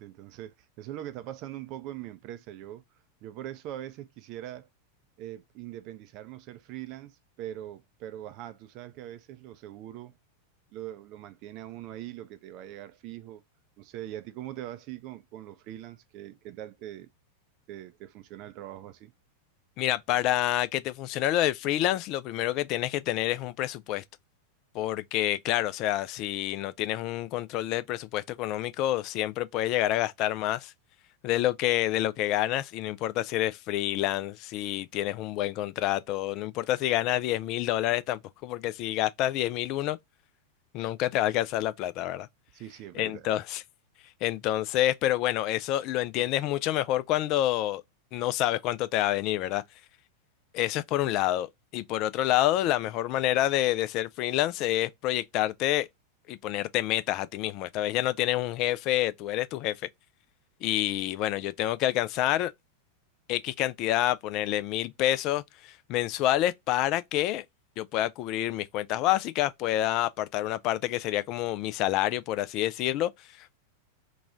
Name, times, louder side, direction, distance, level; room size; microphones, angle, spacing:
voice 1, 0.0-2.8 3.2-4.7 5.2-10.2 10.7-13.4 13.8-17.1 17.7-19.1 42.5-43.3, right 13 dB, 40° right, 0.4 m, -42 dB
voice 2, 19.8-24.0 24.7-30.7 31.2-40.0 40.7-42.3 43.0-43.6 44.2-47.8 48.1-49.6 50.5-55.9 56.3-59.8 60.6-62.5 63.3-67.4 67.8-73.6, left 14 dB, 40° left, 0.3 m, -28 dB
3.0 x 2.2 x 3.7 m
figure-of-eight pair, 90°, 0 cm